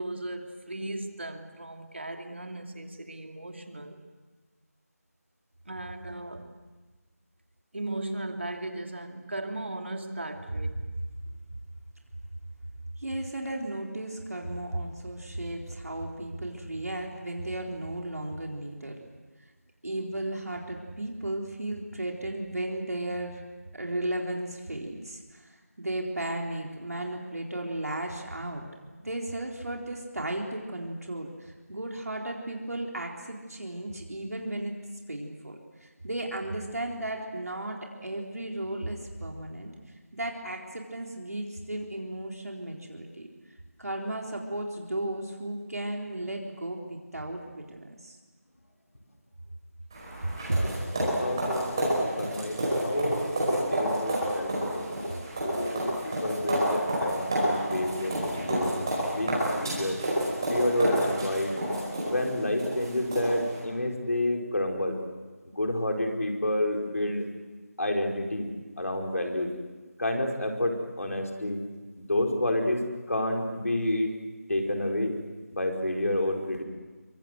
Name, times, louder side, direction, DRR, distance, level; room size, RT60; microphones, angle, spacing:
voice 1, 0.0-4.0 5.7-6.5 7.7-10.7 50.2-50.9, right 2 dB, 45° right, 5 dB, 2.4 m, -35 dB
voice 2, 13.0-19.0 19.4-19.5 19.8-23.4 23.7-28.6 29.0-34.8 35.1-39.7 40.1-43.3 43.8-48.2 53.1-53.2, right 1 dB, 75° right, 0 dB, 3.9 m, -35 dB
sound 1, 49.9-63.6, right 1 dB, 15° right, 5.0 m, -30 dB
voice 3, 51.0-54.8 55.4-58.7 59.1-60.0 60.5-61.6 62.0-65.0 65.6-67.2 67.8-68.5 68.8-69.5 70.0-71.6 72.0-74.1 74.5-75.2 75.5-76.6, left 1 dB, 65° left, 2 dB, 4.7 m, -29 dB
25.5 x 24.0 x 7.9 m, 1.3 s
figure-of-eight pair, 180°, 9 cm